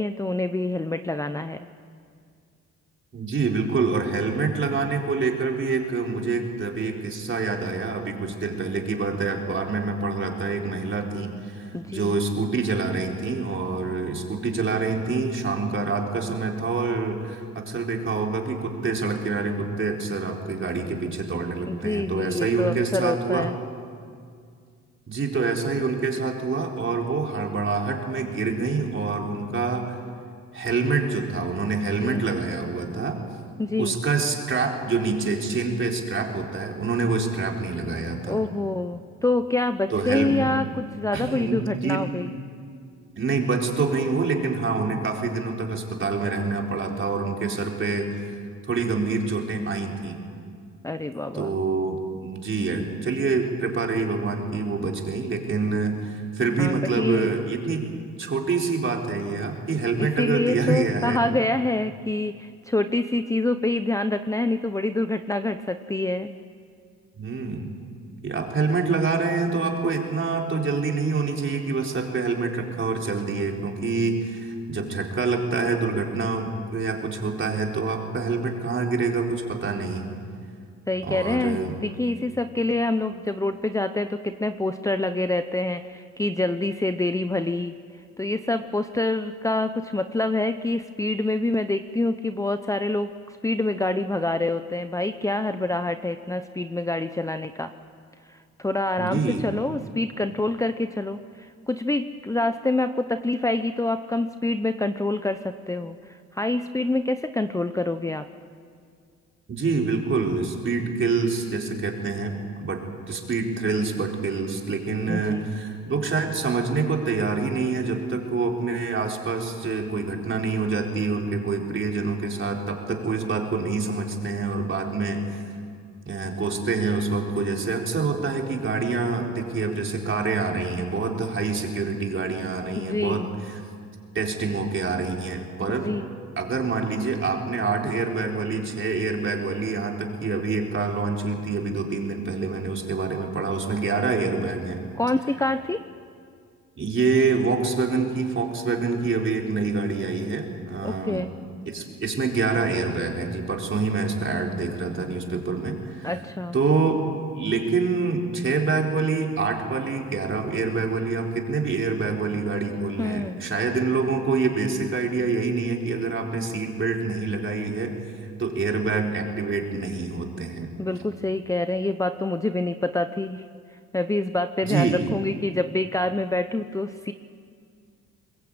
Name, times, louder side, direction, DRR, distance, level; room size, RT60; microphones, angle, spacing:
voice 1, 0.0-1.7 11.7-12.1 21.7-23.5 31.9-32.2 33.6-33.9 38.3-42.3 50.8-51.6 56.6-57.3 60.0-66.3 80.9-87.7 88.2-97.7 98.3-108.2 115.1-115.5 132.8-133.3 135.7-136.0 145.0-145.8 150.8-151.3 156.0-156.6 163.0-163.4 170.8-173.4 173.9-177.1, left 2 dB, 10° left, 9 dB, 0.8 m, -26 dB
voice 2, 3.1-23.5 25.1-30.0 30.5-33.2 33.8-38.4 39.9-40.5 41.1-42.0 43.2-48.1 48.7-50.2 51.3-57.9 58.2-61.2 67.2-67.7 68.2-80.1 81.0-81.8 99.0-99.5 109.5-125.4 126.1-133.6 134.1-135.9 136.4-144.8 146.8-151.2 151.7-156.2 156.5-157.0 157.4-167.9 168.2-170.7 174.6-175.1, right 4 dB, 40° right, 1 dB, 4.3 m, -26 dB
22.0 x 21.5 x 9.0 m, 2.2 s
cardioid pair, 90°, 30 cm